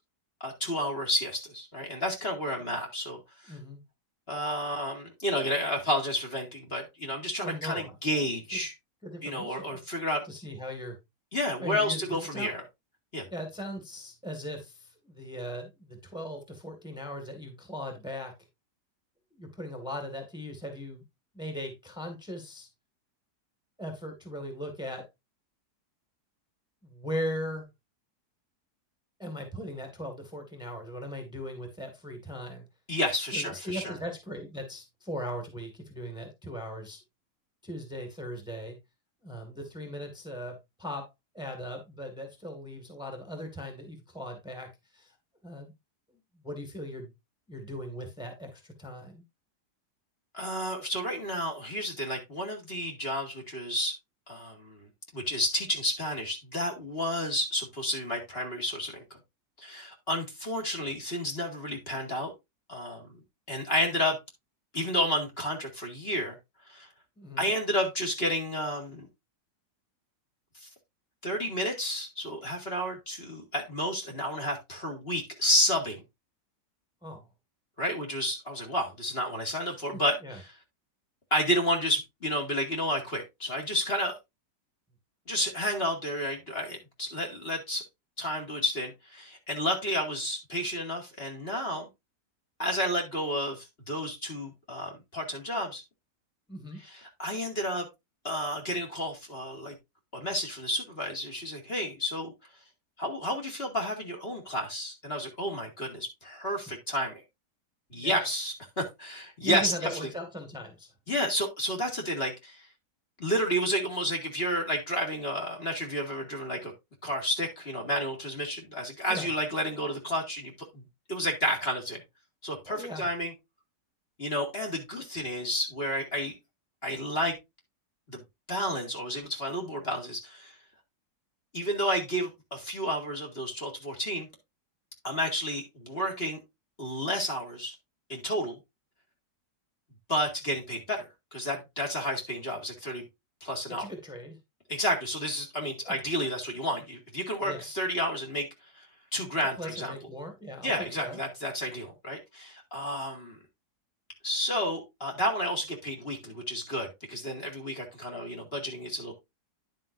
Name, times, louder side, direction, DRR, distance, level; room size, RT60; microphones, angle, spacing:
voice 1, 0.4-3.6 4.3-8.7 9.2-10.2 11.3-12.6 13.1-13.3 32.9-34.0 50.3-53.9 54.3-59.0 59.6-62.3 62.7-63.0 63.5-64.2 64.7-66.4 66.7-66.9 67.4-69.1 70.6-70.7 71.2-76.0 77.8-80.5 81.3-84.2 85.3-87.8 88.2-91.9 92.6-95.8 96.8-97.9 98.2-99.7 100.1-102.3 103.0-107.2 107.9-110.1 111.1-112.7 113.2-116.7 117.0-120.8 121.1-122.0 122.4-123.3 124.2-126.3 126.8-127.3 128.1-128.2 128.5-130.5 131.5-134.3 135.0-136.4 136.8-137.7 138.1-138.6 140.1-143.0 143.4-143.9 144.7-148.5 148.7-149.9 150.6-153.4 154.2-159.1, equal, 35° left, 2 dB, 2.4 m, -31 dB
voice 2, 3.5-3.8 7.4-7.9 8.5-8.6 9.0-9.8 10.2-11.0 11.6-12.5 13.3-18.3 19.3-21.0 21.3-22.7 23.8-25.0 26.8-27.6 29.2-32.7 33.3-37.0 37.6-38.8 39.2-41.0 41.3-45.2 45.4-45.7 46.1-47.1 47.5-49.2 67.2-67.5 77.0-77.3 79.9-80.4 96.5-96.8 107.9-108.3 109.4-110.9 119.1-119.3 122.7-123.1 143.8-144.4 145.9-146.0 147.4-147.7 149.6-151.2, equal, 5° right, 4 dB, 1.9 m, -39 dB
10.5 x 7.4 x 2.6 m, 0.22 s
omnidirectional pair, 1.9 m